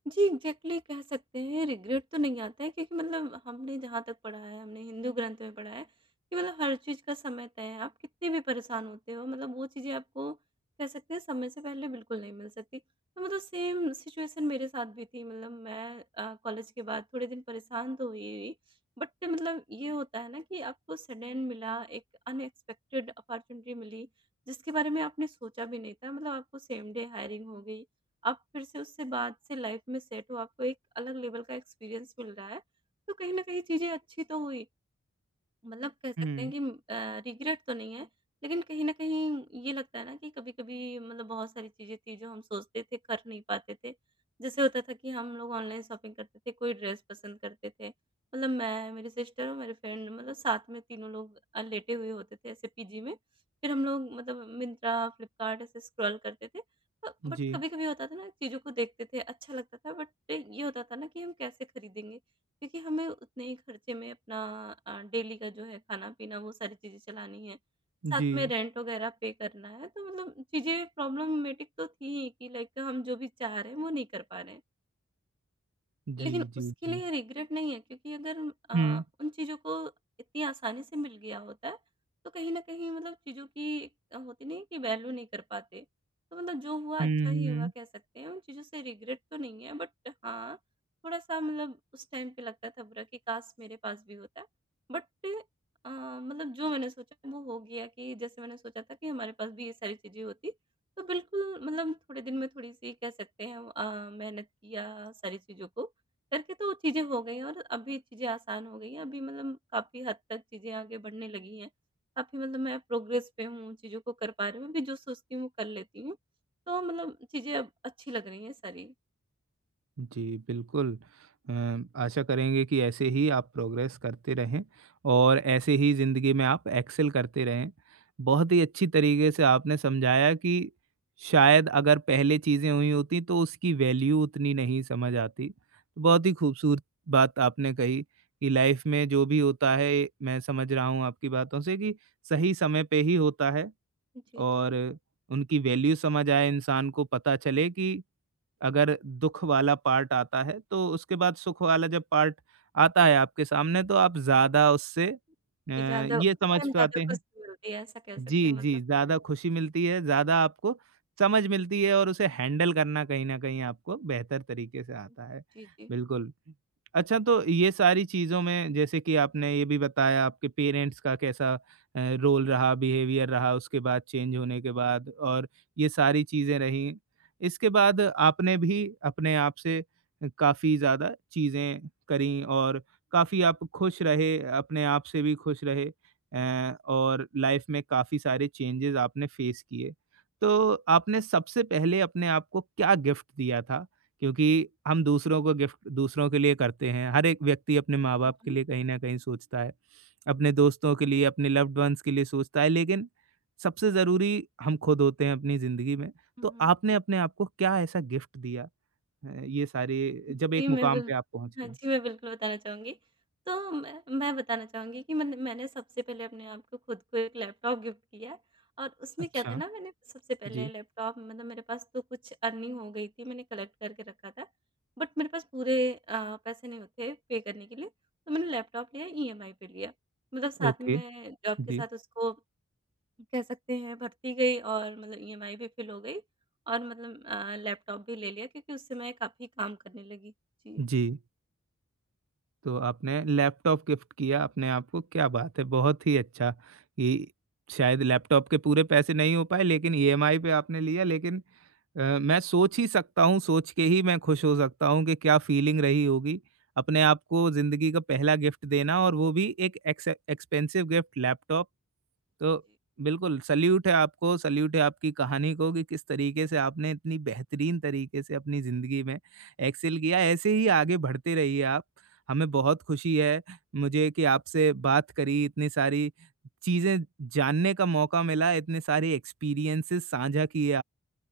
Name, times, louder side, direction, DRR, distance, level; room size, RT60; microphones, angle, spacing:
voice 1, 0.1-5.9 6.3-7.9 8.2-10.4 10.8-12.8 13.2-18.5 19.0-22.5 22.9-24.1 24.5-27.8 28.2-32.6 33.1-34.7 35.6-38.1 38.4-43.9 44.4-47.9 48.3-53.2 53.6-56.6 57.0-62.2 62.6-67.6 68.1-74.6 76.2-79.9 80.3-81.8 82.3-85.8 86.3-87.9 88.2-90.6 91.0-94.5 94.9-95.4 95.8-96.9 97.2-100.5 101.0-105.9 106.3-111.7 112.2-116.2 116.7-118.9 144.3-144.4 155.8-156.2 156.5-158.7 165.6-165.9 198.4-198.6 206.4-206.7 210.6-211.1 211.6-213.0 213.5-216.6 216.9-218.4 218.8-219.9 220.3-224.5 225.0-227.9 228.3-229.9 230.3-232.4 233.3-236.2 236.7-240.3 240.6-240.8, right 1 dB, 20° right, 2.1 m, -36 dB
voice 2, 36.2-36.5 57.2-57.6 68.0-68.5 76.1-76.7 78.7-79.0 87.0-87.7 120.0-121.0 121.5-124.6 125.0-127.7 128.2-130.7 131.2-135.5 136.0-136.8 137.1-138.0 138.4-142.0 142.3-143.7 144.4-145.0 145.3-148.0 148.6-152.3 152.7-155.2 155.7-157.2 158.2-160.8 161.2-165.4 165.9-166.3 166.9-171.6 171.9-175.5 175.8-177.0 177.4-179.8 180.2-182.8 183.1-185.9 186.3-189.9 190.4-193.9 194.2-199.7 200.3-203.1 203.6-206.1 206.4-208.7 209.2-211.7 219.4-219.6 220.5-220.7 230.6-231.0 231.7-231.8 240.8-241.2 242.6-246.5 247.0-247.3 247.7-251.4 252.0-256.4 256.8-261.6 262.4-262.6 263.0-271.8 272.3-276.1 276.6-280.8, right 5 dB, 65° right, 0.5 m, -26 dB
open air
head